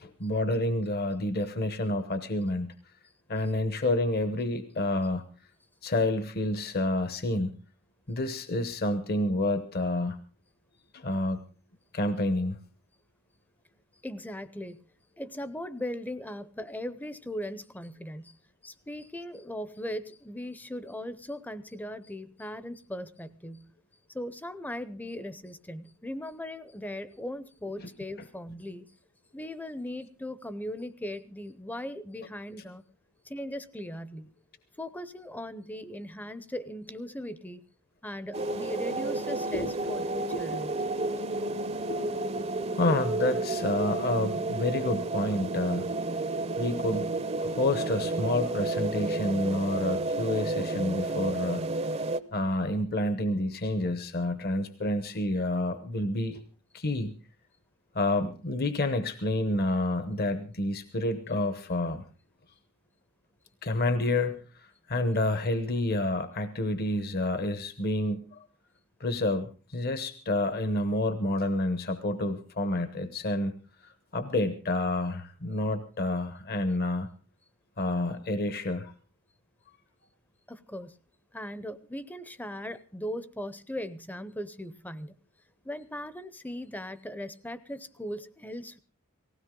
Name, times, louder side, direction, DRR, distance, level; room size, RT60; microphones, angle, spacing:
voice 1, 0.0-2.7 3.3-5.3 5.8-7.5 8.1-10.2 10.9-11.4 11.9-12.6 27.8-27.9 39.5-39.7 40.3-40.6 41.3-42.0 42.8-45.9 46.6-47.1 47.4-51.7 52.3-56.4 56.7-57.2 57.9-62.0 63.6-68.4 69.0-73.6 73.8-77.1 77.8-78.9, left 1 dB, 45° left, 10 dB, 1.0 m, -29 dB
voice 2, 14.0-14.8 15.2-18.4 18.6-23.7 24.1-28.9 29.3-32.8 33.2-34.3 34.8-37.6 38.0-40.7 80.5-80.9 81.3-85.1 85.6-88.8, left 1 dB, 10° left, 14 dB, 0.7 m, -38 dB
sound 1, 38.3-52.2, right 2 dB, 30° right, 0.7 m, -31 dB
18.5 x 16.5 x 3.8 m, 0.35 s
head